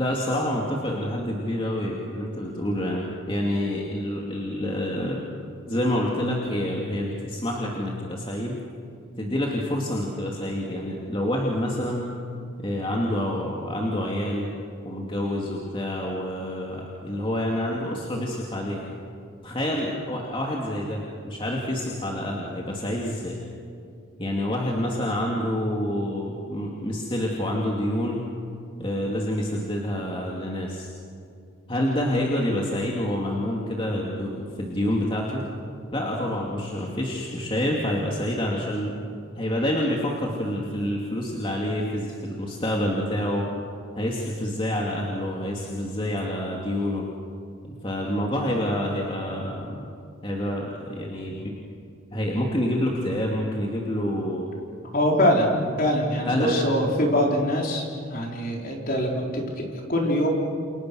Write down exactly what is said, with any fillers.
لأ الصراحة أنا متّفق لحد كبير أوي في اللي أنت بتقوله يعني، يعني ال ال زي ما قُلت لك هي هي بتسمح لك إنّك تبقى سعيد، بتدّي لك الفرصة إنّك تبقى سعيد، يعني لو واحد مثلًا آآ عنده عنده عيال ومتجوّز وبتاع واللي هو يعني عنده أسرة بيصرف عليها، تخيّل وا واحد زي ده مش عارف يصرف على أهله، هيبقى سعيد إزاي؟ يعني واحد مثلًا عنده م مستلف وعنده ديون آآ لازم يسدّدها لناس، هل ده هيقدر يبقى سعيد وهو مهموم كده ب في الديون بتاعته؟ لأ طبعًا مش ما فيش مش هينفع يبقى سعيد علشان هيبقى دايمًا بيفكّر في ال في الفلوس اللي عليه في الز في المستقبل بتاعه، هيصرف إزاي على أهله، هيصرف إزاي على ديونه، فالموضوع هيبقى هيبقى هيبقى يعني هي ممكن يجيب له اكتئاب، ممكن يجيب له هو فعلًا، فعلًا يعني قلق. بُص هو في بعض الناس يعني أنت لمّا بتتك كل يوم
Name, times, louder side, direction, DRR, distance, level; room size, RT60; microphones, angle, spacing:
voice 1, 0.0-5.2 5.7-8.6 9.2-12.1 12.6-14.5 14.8-18.9 19.4-23.4 24.2-28.3 28.8-30.9 31.7-35.4 35.9-38.9 39.4-43.4 44.0-47.0 47.8-49.8 50.2-51.5 52.1-54.5 56.2-56.5, left 1 dB, 25° left, -2 dB, 2.6 m, -27 dB
voice 2, 54.9-55.5 55.8-57.8 58.1-60.3, equal, 45° left, -1 dB, 4.7 m, -23 dB
29.0 x 28.5 x 6.4 m, 2.4 s
head